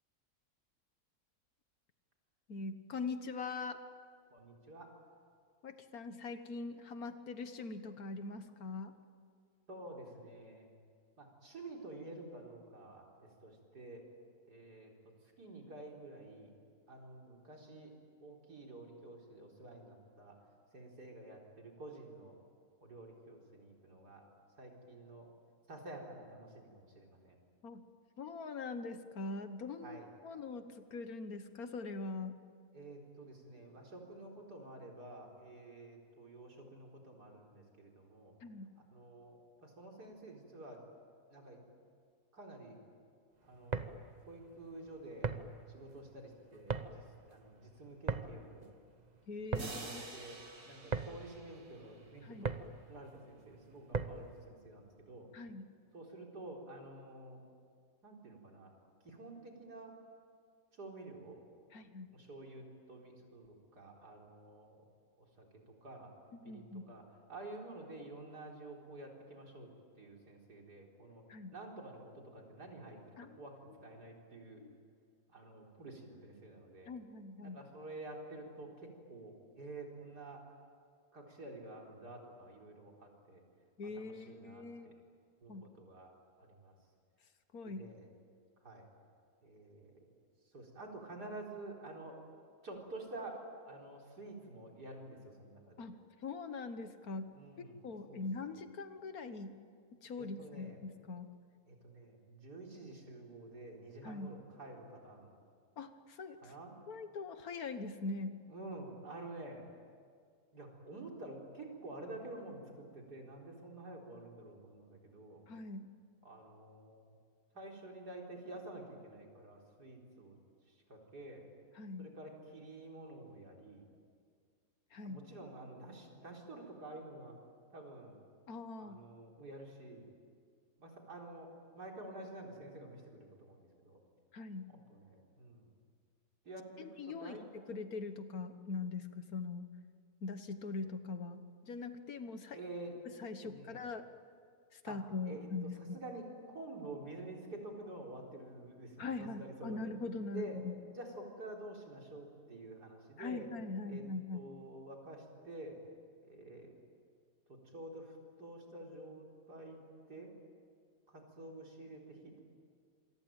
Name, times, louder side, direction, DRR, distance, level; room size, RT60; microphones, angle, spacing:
voice 1, 2.5-3.8 5.6-8.9 27.6-27.8 28.2-32.4 38.4-38.7 49.3-50.1 52.2-52.5 55.3-55.7 61.7-62.1 66.3-66.9 71.3-71.6 73.2-73.4 73.7-73.8 74.6-74.8 76.9-77.6 83.8-84.9 85.5-85.7 87.5-87.9 95.8-99.6 100.0-101.3 104.0-104.3 105.8-106.5 106.9-108.4 115.5-115.9 121.7-122.1 124.9-125.2 128.5-129.0 134.3-134.7 136.8-139.7 140.2-142.6 143.1-144.1 144.7-146.0 149.0-150.8 153.2-154.5, left 3 dB, 65° left, 9 dB, 1.8 m, -42 dB
voice 2, 4.3-4.9 9.7-10.7 11.2-14.0 14.5-14.9 15.4-16.5 16.9-17.9 18.2-20.4 20.7-22.3 22.8-24.2 24.6-25.3 25.7-27.4 29.8-30.1 32.7-38.3 38.9-40.8 41.3-41.6 42.3-42.8 43.5-43.8 44.3-45.3 45.7-48.7 49.8-50.4 50.7-52.5 52.9-55.3 55.9-57.4 58.0-58.7 59.0-60.0 60.8-61.4 62.1-64.8 65.2-66.1 66.4-67.0 67.3-69.7 70.0-71.2 71.5-74.6 75.3-76.9 77.4-80.4 81.1-83.4 84.0-84.9 85.4-86.1 86.4-86.7 87.6-88.1 88.6-88.9 89.4-90.0 90.5-92.2 92.6-95.8 97.3-97.7 98.1-98.2 100.2-100.8 101.7-105.3 106.4-106.8 108.5-109.7 110.5-115.4 116.2-117.1 117.5-120.4 120.7-121.5 122.0-123.8 125.0-127.4 127.7-128.2 128.8-130.1 130.8-131.5 131.7-134.0 134.9-135.7 136.4-137.5 142.5-142.9 143.4-143.8 144.9-145.0 145.2-145.4 145.8-149.9 150.3-150.6 150.9-153.5 153.9-154.0 154.3-155.8 156.3-156.7 157.5-160.3 161.1-162.4, right 2 dB, 85° right, 0 dB, 4.8 m, -49 dB
Ball Bounce On Carpet, 43.5-54.4, right 5 dB, 30° right, 0.9 m, -41 dB
sound 1, 49.5-52.2, right 2 dB, 65° right, 3.4 m, -49 dB
27.0 x 24.0 x 9.0 m, 2.1 s
omnidirectional pair, 1.7 m